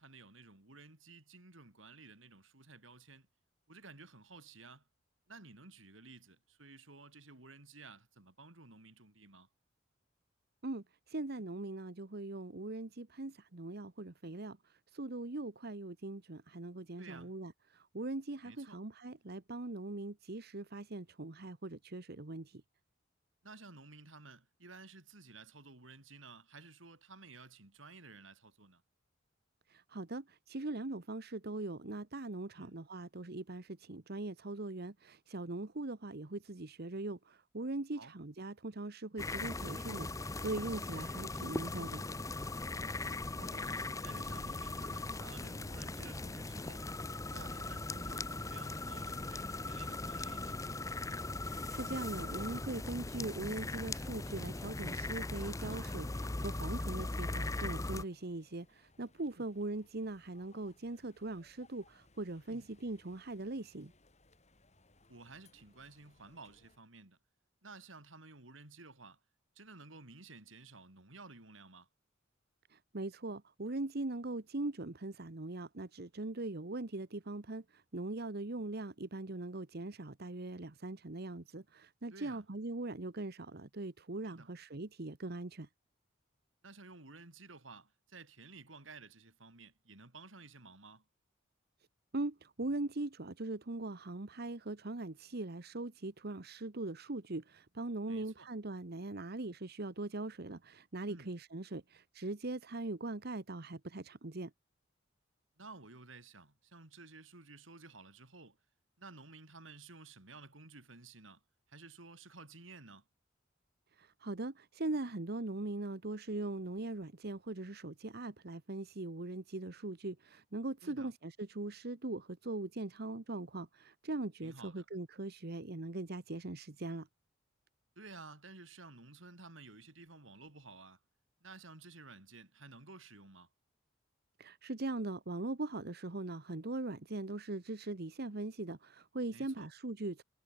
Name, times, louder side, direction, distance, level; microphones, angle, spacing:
voice 1, 0.0-3.3 3.7-4.8 5.3-9.5 17.0-17.3 18.4-18.8 23.4-28.8 32.6-32.8 38.0-38.1 43.4-46.9 47.3-50.6 59.4-59.5 62.5-62.7 65.1-67.2 67.6-69.2 69.6-71.9 82.1-82.5 84.2-84.5 86.6-91.0 98.1-98.5 101.1-101.3 105.6-108.6 109.0-111.4 111.7-113.1 120.8-121.1 124.4-124.9 128.0-131.0 131.4-133.5 139.3-139.7, right 3 dB, 85° right, 3.6 m, -54 dB
voice 2, 10.6-22.6 29.7-42.0 51.5-63.9 72.7-85.7 92.1-104.5 113.9-127.1 134.4-140.2, right 2 dB, 55° right, 1.2 m, -41 dB
sound 1, 39.2-58.0, left 2 dB, 15° left, 0.7 m, -39 dB
sound 2, 53.8-66.8, left 3 dB, 35° left, 7.0 m, -66 dB
head